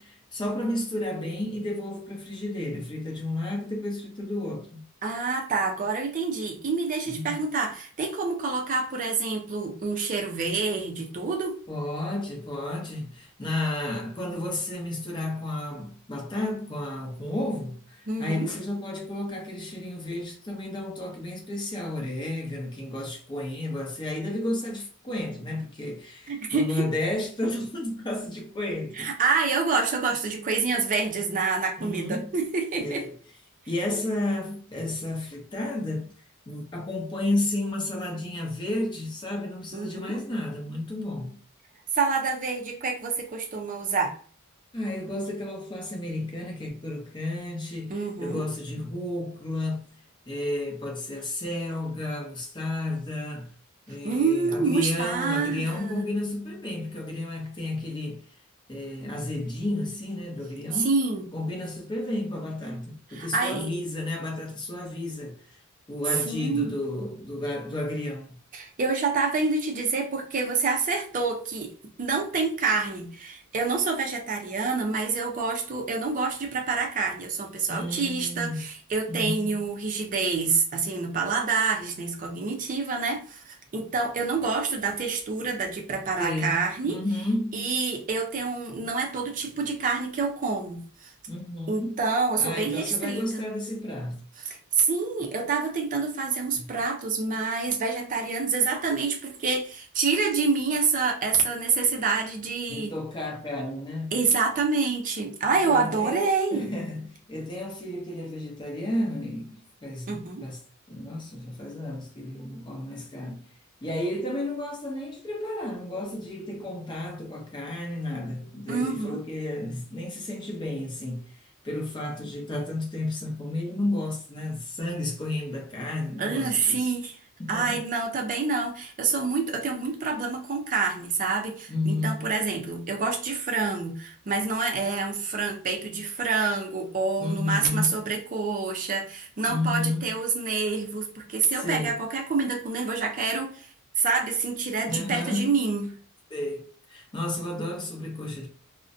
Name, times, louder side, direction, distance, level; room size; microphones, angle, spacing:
voice 1, 0.0-4.8 7.1-7.2 11.7-29.1 31.8-32.3 32.8-33.2 33.7-36.1 36.5-41.4 44.7-49.8 50.3-53.5 53.9-58.2 58.7-60.9 61.3-65.6 65.9-68.4 77.7-78.6 79.1-79.6 86.2-86.6 86.8-87.7 91.3-92.0 92.4-94.2 96.6-96.7 102.7-104.2 105.6-110.6 110.9-113.4 113.8-126.9 127.4-127.8 131.7-132.3 137.2-137.9 139.5-140.1 141.5-142.0 144.9-145.6 146.3-148.5, left 1 dB, 20° left, 0.6 m, -32 dB
voice 2, 5.0-11.6 18.1-18.5 26.3-26.7 29.0-33.1 39.7-40.2 41.9-44.1 47.9-48.5 54.0-56.0 60.7-61.3 63.1-63.7 66.3-66.7 68.5-71.7 72.0-87.0 87.5-91.1 91.7-93.4 94.4-102.9 104.1-106.7 110.1-110.4 118.7-119.2 126.2-127.2 127.5-143.7 144.0-146.0, right 4 dB, 40° right, 0.4 m, -27 dB
2.5 x 2.1 x 2.5 m
head